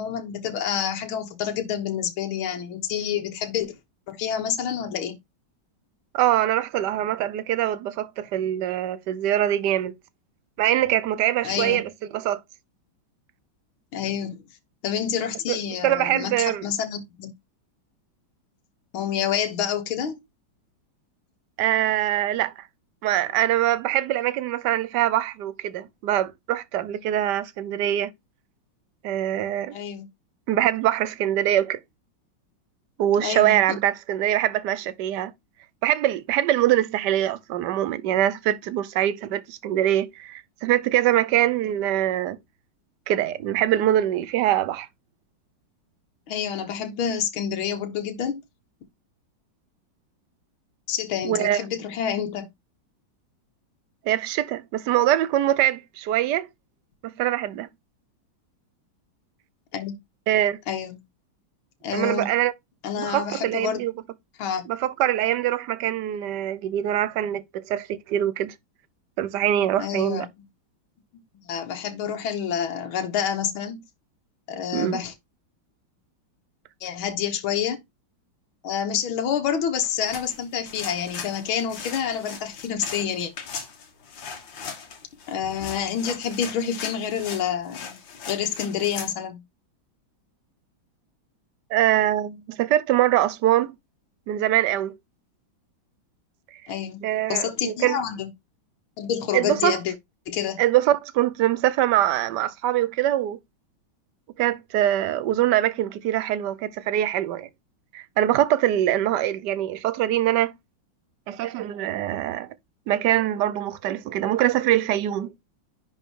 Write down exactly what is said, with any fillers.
عموما بتبقى حاجة مفضلة جدا بالنسبة لي. يعني انتي بتحبي تروحيها مثلا ولا ايه؟ اه، انا رحت الاهرامات قبل كده واتبسطت في ال- في الزياره دي جامد، مع ان كانت متعبه شويه ايوه، بس اتبسطت. ايوه. طب انتي بس روحتي بس انا آه، بحب. متحف مثلا مومياوات بقى وكده؟ آه لا، ما انا ما بحب الاماكن مثلا اللي فيها بحر وكده. ب- رحت قبل كده اسكندريه. آه ايوه، بحب بحر اسكندريه وكده، ايوه. والشوارع بتاعت اسكندريه بحب اتمشى فيها. بحب ال... بحب المدن الساحليه اصلا عموما. يعني انا سافرت بورسعيد، سافرت اسكندريه، سافرت كذا مكان آه كده. يعني بحب المدن اللي فيها بحر. ايوه، انا بحب اسكندرية برضو جدا. الشتاء انتي وهي بتحبي تروحيها امتى؟ في الشتاء، بس الموضوع بيكون متعب شويه، بس انا بحبها. ايوه، آه، ايوه. اما انا ب... آه، انا انا بخطط بحب الايام دي، برضو. وبفكر بفكر الايام دي اروح مكان آه، جديد، وانا عارفه انك بتسافري كتير وكده. تنصحيني اروح فين ايوه، بقى؟ بحب اروح الغردقة مثلا. آه، مم. بحب يعني هادية شوية. آه، مش اللي هو برضو، بس انا بستمتع فيها يعني كمكان وكده، انا برتاح فيه نفسيا يعني. آه، انتي تحبي تروحي فين غير ال غير اسكندرية مثلا؟ آه، سافرت مره اسوان من زمان قوي. ايوه، آه، اتبسطتي فيها وكان ولا بتحبي الخروجات دي اتبسطت. قد كده؟ اتبسطت، كنت مسافره مع مع اصحابي وكده و... وكانت آه، وزورنا اماكن كتيره حلوه، وكانت سفريه حلوه يعني. انا بخطط ال... النها- يعني الفتره دي ان انا اسافر آه، مكان برضو مختلف وكده. ممكن اسافر الفيوم.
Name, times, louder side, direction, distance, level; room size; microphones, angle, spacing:
voice 1, 0.0-3.7 4.1-5.2 11.4-11.8 13.9-14.4 14.8-17.3 18.9-20.2 29.7-30.1 33.2-33.8 46.3-48.4 50.9-52.5 59.7-59.9 60.7-61.0 61.8-62.3 62.8-63.8 64.4-64.6 69.8-70.3 71.5-73.8 74.5-75.1 76.8-77.8 78.6-83.3 85.3-88.0 88.3-89.4 96.7-97.0 97.3-98.3 99.0-99.9 100.3-100.6, left 8 dB, 85° left, 2.0 m, -28 dB
voice 2, 6.1-9.9 10.6-12.4 15.5-15.6 15.8-16.7 21.6-22.7 23.0-28.1 29.0-29.8 30.5-31.8 33.0-35.3 35.8-42.4 43.1-44.9 51.2-51.6 54.0-56.5 57.0-57.7 60.3-60.6 61.9-62.5 63.0-63.9 64.7-68.5 69.2-70.3 74.7-75.0 91.7-93.8 94.3-95.0 97.0-98.0 99.3-99.8 100.6-103.4 104.4-107.5 107.9-110.5 111.3-112.5 112.9-115.3, right 12 dB, 65° right, 1.2 m, -23 dB
sound 1, 79.8-89.1, left 6 dB, 65° left, 2.2 m, -38 dB
10.5 x 3.7 x 4.5 m
omnidirectional pair, 2.2 m